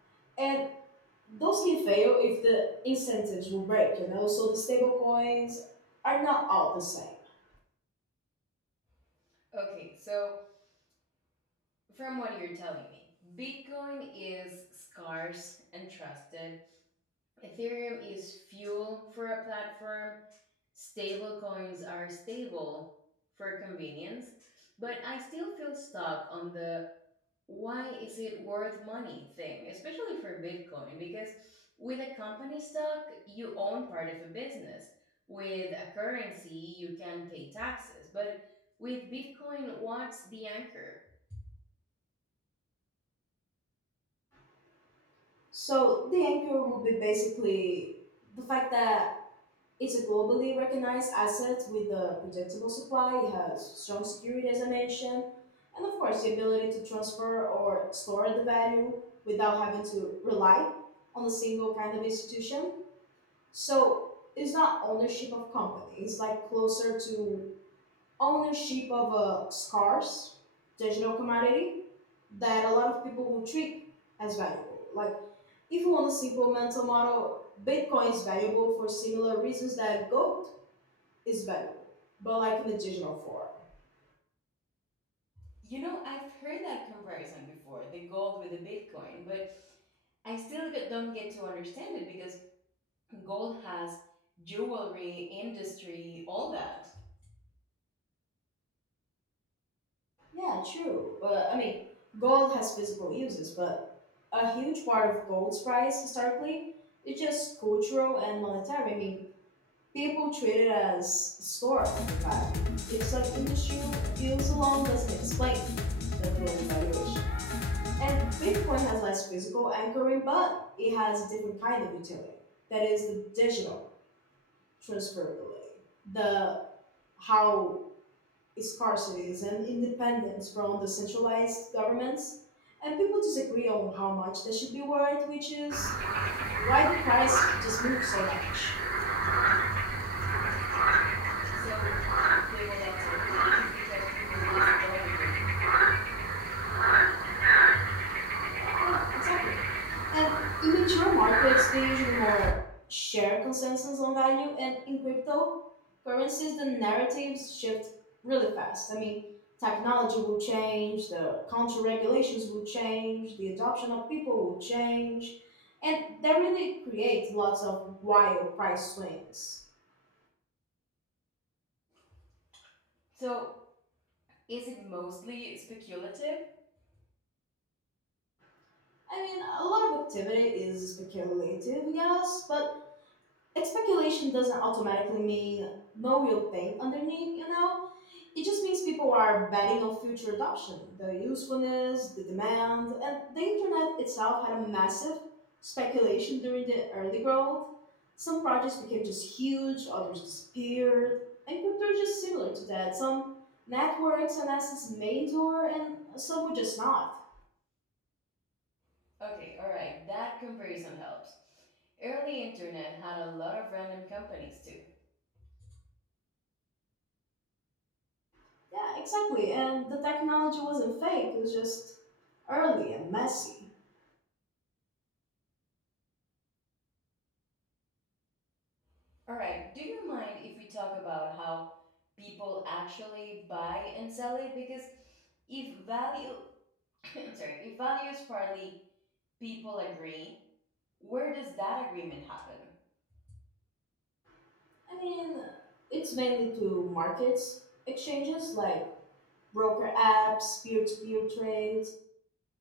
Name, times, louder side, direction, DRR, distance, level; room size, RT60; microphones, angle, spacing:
voice 1, 1.3-5.6 6.0-7.1 45.5-47.9 48.3-49.1 49.8-55.2 55.7-58.9 59.2-60.6 61.1-62.7 63.5-64.0 64.4-67.4 68.2-70.3 70.8-71.7 72.3-73.7 74.2-75.1 75.7-80.3 81.3-81.9 82.2-83.5 100.3-101.7 102.1-103.7 104.3-106.6 107.0-109.2 109.9-112.6 112.9-115.6 116.2-117.2 118.0-120.5 120.8-122.3 122.7-123.8 124.9-125.6 126.0-126.5 127.2-127.8 128.6-132.3 132.8-135.9 136.3-138.7 148.8-149.6 149.9-150.3 150.6-152.5 152.9-155.5 156.0-157.8 158.2-159.1 159.6-165.3 165.8-169.6 179.1-182.6 183.5-185.7 185.9-187.7 188.1-195.1 195.6-197.6 198.2-201.1 201.5-203.2 203.7-207.1 218.7-221.8 222.5-223.5 244.9-245.6 245.9-247.5 247.9-248.8 249.5-251.9, right 1 dB, 10° left, -9 dB, 1.5 m, -30 dB
voice 2, 9.5-10.4 11.9-16.8 17.4-20.2 20.8-22.9 23.4-26.9 27.5-34.9 35.3-38.4 38.8-40.9 41.3-41.4 85.6-89.7 90.2-92.4 93.1-94.0 94.4-96.9 141.5-142.0 142.4-145.7 172.6-172.7 173.1-173.5 174.5-176.4 209.2-211.6 212.0-214.9 215.6-215.7 229.3-231.7 232.2-235.2 235.5-236.5 237.0-238.8 239.4-240.4 241.0-242.7, left 1 dB, 10° right, -11 dB, 0.9 m, -39 dB
sound 1, 111.8-118.9, left 3 dB, 45° left, 0.3 m, -32 dB
sound 2, 135.7-152.5, right 3 dB, 40° right, 0.4 m, -28 dB
3.4 x 2.3 x 3.9 m, 0.67 s
head